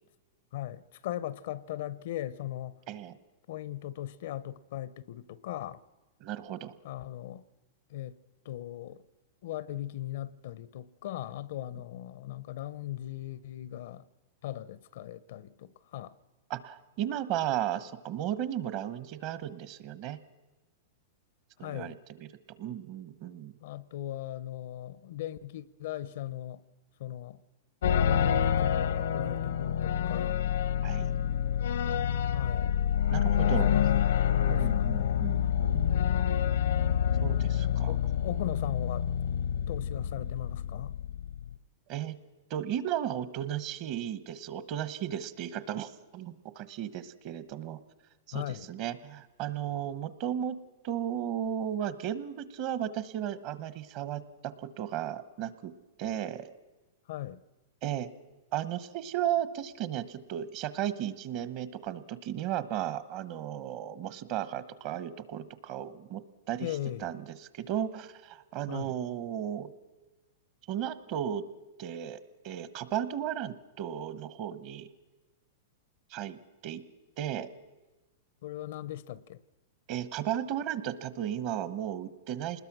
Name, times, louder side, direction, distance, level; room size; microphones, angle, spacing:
voice 1, 0.5-2.7 3.5-5.8 6.8-7.4 7.9-8.2 8.4-9.0 9.4-14.0 14.4-16.1 21.6-22.0 23.6-26.6 27.0-27.4 28.0-30.3 32.3-32.7 33.6-35.2 37.8-39.1 39.7-40.9 48.3-48.7 57.1-57.4 66.6-67.1 68.7-68.9 78.4-79.4, left 13 dB, 65° left, 0.7 m, -38 dB
voice 2, 6.2-6.7 16.5-20.2 21.6-22.3 22.6-23.5 30.8-31.1 33.1-33.7 34.4-36.0 37.2-38.0 41.9-42.2 42.5-47.8 48.3-50.6 50.8-55.7 56.0-56.5 57.8-58.1 58.5-66.2 66.5-66.7 67.0-69.7 70.7-71.4 71.8-74.9 76.1-76.8 77.2-77.5 79.9-82.6, right 10 dB, 45° right, 1.0 m, -35 dB
sound 1, 27.8-41.5, left 9 dB, 85° left, 1.0 m, -27 dB
26.0 x 20.5 x 6.1 m
hypercardioid pair, 145°, 0 cm